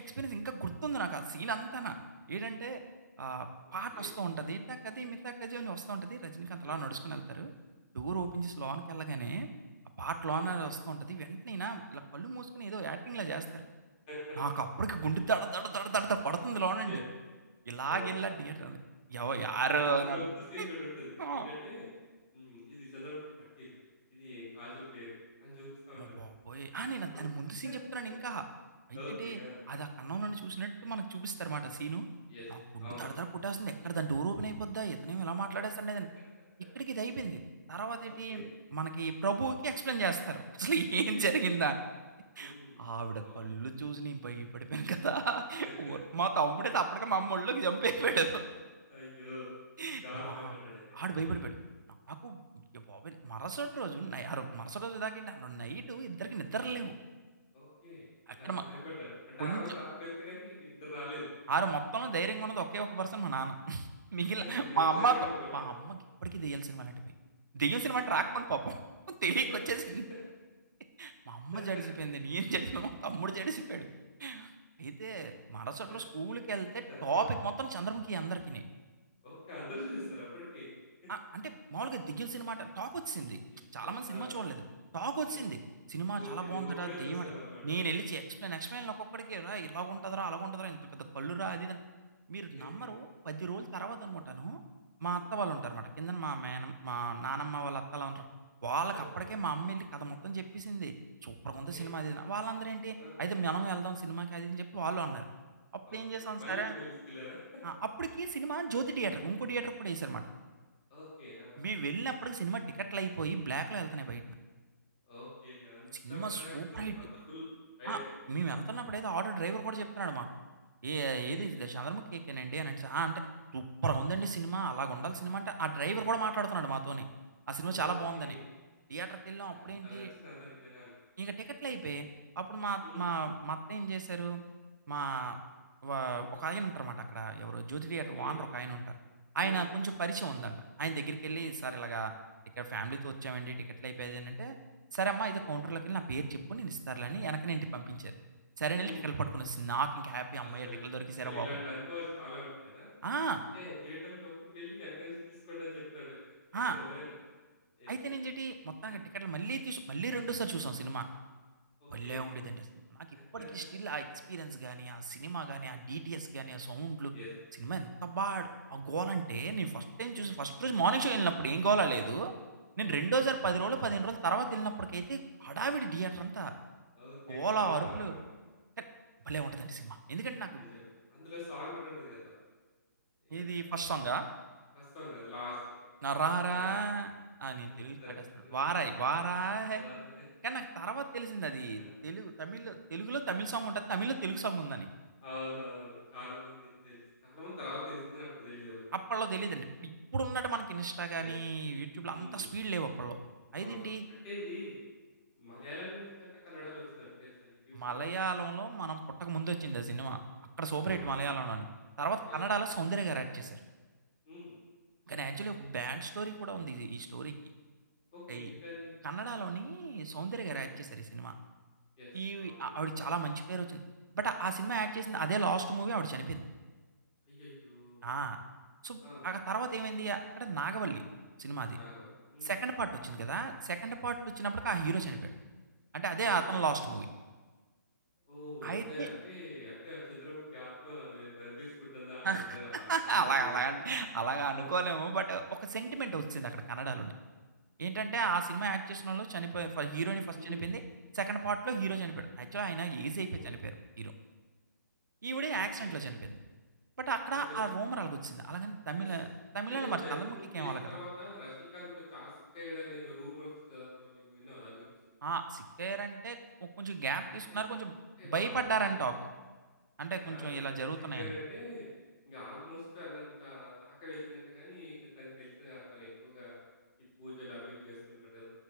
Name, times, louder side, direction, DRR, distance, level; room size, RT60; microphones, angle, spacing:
voice 1, 0.2-2.0 2.3-2.8 3.2-7.5 7.9-9.5 10.0-13.6 14.4-17.0 17.7-18.8 19.1-20.3 20.6-20.7 21.2-21.5 26.0-28.4 28.9-29.4 29.7-32.1 32.5-36.1 36.7-37.4 37.7-38.4 38.7-41.8 42.4-48.4 49.8-50.6 50.9-51.5 52.1-56.9 58.4-58.6 59.4-59.6 61.5-65.3 65.5-67.0 67.5-68.8 69.2-70.0 71.0-73.9 74.2-74.5 74.8-78.6 81.1-83.4 83.7-84.6 84.9-85.6 85.9-87.2 87.6-91.8 92.3-94.6 95.0-98.3 98.6-100.9 101.2-105.3 105.9-106.7 107.6-107.7 108.0-110.2 111.6-114.2 116.0-117.0 117.9-118.0 118.3-120.3 120.8-123.2 123.5-127.0 127.5-128.3 128.9-130.1 131.2-132.1 132.4-134.4 134.9-135.4 135.8-138.8 139.3-142.1 142.6-144.6 144.9-148.1 148.6-151.6 153.0-153.4 156.5-156.8 157.9-161.1 161.9-162.7 162.9-163.0 163.3-167.1 167.6-172.3 172.8-176.5 177.3-178.2 179.3-180.6 183.3-184.3 186.0-187.1 187.4-188.2 188.5-189.8 190.4-194.9 198.9-203.2 203.5-204.0 207.7-210.2 210.6-211.7 212.0-213.6 215.1-217.3 218.3-218.5 219.0-221.3 222.1-223.8 224.1-226.4 228.0-228.4 228.8-231.0 231.4-231.8 232.4-235.3 235.9-237.1 238.6-239.1 242.2-242.5 242.7-247.1 247.8-250.8 251.1-254.1 255.2-256.4 257.0-259.3 259.5-260.8 265.2-267.9 268.2-269.1 270.0-271.3, right 4 dB, 70° right, 7 dB, 0.7 m, -34 dB
voice 2, 3.6-4.1 6.6-6.8 10.2-10.5 14.1-14.4 16.8-17.0 17.8-18.1 19.7-21.9 22.3-23.8 24.1-25.1 25.4-26.2 27.1-27.2 28.9-29.6 32.3-32.4 32.8-33.2 38.0-38.5 41.1-41.2 42.4-42.9 43.2-43.5 48.9-49.6 50.0-51.4 57.5-61.3 64.6-65.6 68.0-68.2 71.5-71.6 76.2-76.3 76.9-77.2 79.2-80.7 83.5-84.3 85.2-85.5 86.2-88.0 95.0-95.2 98.9-99.3 101.4-101.9 103.0-103.2 105.8-107.4 110.9-111.6 115.1-117.5 117.8-118.0 121.3-121.4 127.6-128.4 129.5-130.9 131.8-132.0 132.8-133.0 137.9-138.4 139.4-139.6 141.3-141.6 145.3-145.4 148.8-149.1 150.4-152.9 153.5-156.2 156.7-157.1 157.8-158.1 158.8-159.0 161.8-162.2 163.1-163.5 165.5-165.8 167.1-167.3 170.1-170.3 172.8-173.2 176.9-178.2 180.5-182.3 183.2-183.8 184.7-185.7 186.5-186.8 187.6-189.2 189.7-190.2 195.2-198.8 201.2-201.3 202.0-202.5 203.5-204.7 205.4-208.1 210.8-211.3 212.3-212.4 214.2-214.6 218.1-218.9 220.5-220.7 222.0-222.1 222.4-222.7 227.3-228.0 229.0-229.3 231.7-232.5 236.2-236.8 238.3-243.5 244.5-244.6 250.4-250.6 253.3-253.5 255.5-255.9 257.3-257.7 259.0-259.2 259.7-264.9 268.2-268.9 270.2-270.8 271.1-271.9 272.2-276.6 277.2-278.5, left 1 dB, 15° left, -7 dB, 1.7 m, -45 dB
6.1 x 5.0 x 4.5 m, 1.3 s
hypercardioid pair, 175°, 10 cm